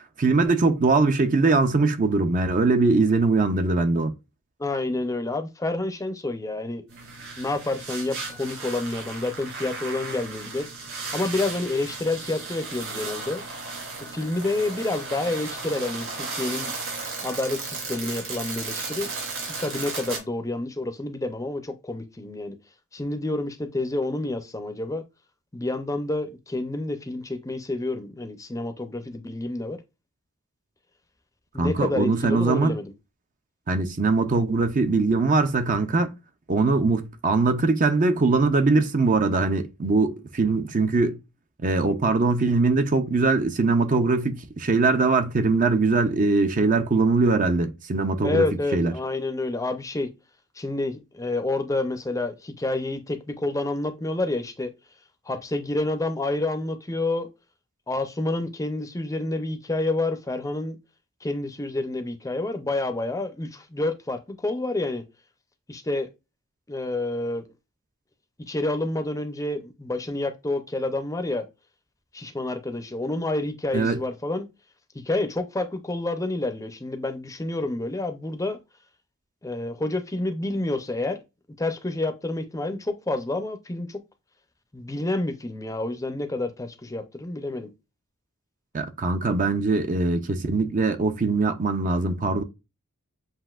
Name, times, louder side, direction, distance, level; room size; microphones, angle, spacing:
voice 1, 0.2-4.1 31.6-32.7 33.7-36.1 36.5-41.2 41.6-48.9 73.7-74.0 88.7-92.4, right 3 dB, 35° right, 0.5 m, -22 dB
voice 2, 4.6-6.8 7.4-10.7 11.1-13.4 14.1-16.7 17.2-19.1 19.6-22.5 22.9-25.0 25.5-29.8 31.5-32.9 48.2-50.1 50.6-54.7 55.3-57.3 57.9-60.8 61.2-65.0 65.7-66.1 66.7-67.4 68.5-71.5 72.1-74.5 75.0-78.6 79.4-81.2 81.6-84.0 84.7-87.7, left 2 dB, 15° left, 0.6 m, -28 dB
sound 1, 6.9-20.2, right 3 dB, 55° right, 2.9 m, -35 dB
7.7 x 2.6 x 2.4 m
head